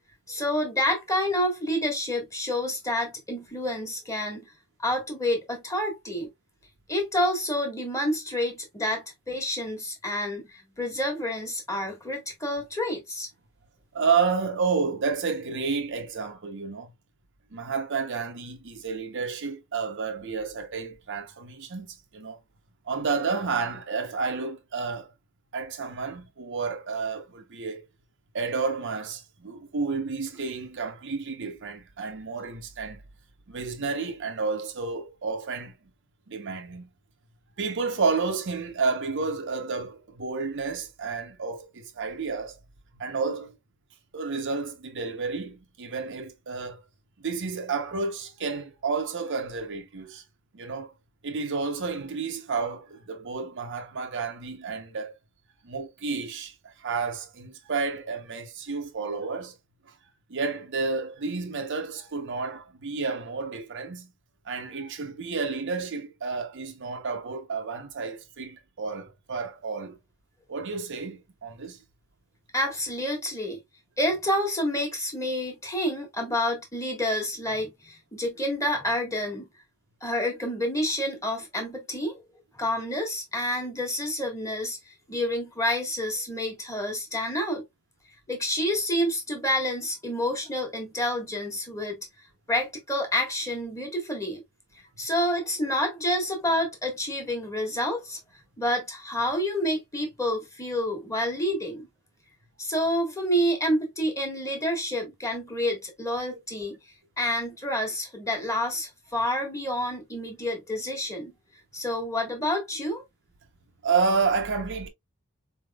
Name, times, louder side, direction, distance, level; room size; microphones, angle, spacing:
voice 1, 0.3-4.5 4.8-6.3 6.9-13.3 72.5-73.6 74.0-79.5 80.0-82.2 82.6-87.6 88.3-92.0 92.5-94.4 95.0-98.2 98.6-101.9 102.6-106.8 107.2-111.3 111.7-113.0, left 1 dB, 15° left, 1.4 m, -28 dB
voice 2, 13.9-16.9 17.5-22.4 22.9-25.1 25.5-27.8 28.3-33.0 33.5-35.7 36.3-36.9 37.6-42.5 42.9-43.6 44.1-46.8 47.2-50.2 50.5-50.9 51.2-55.1 55.6-59.5 60.3-64.1 64.5-70.0 70.5-71.8 113.8-114.9, right 4 dB, 55° right, 0.7 m, -30 dB
4.4 x 3.4 x 2.2 m
head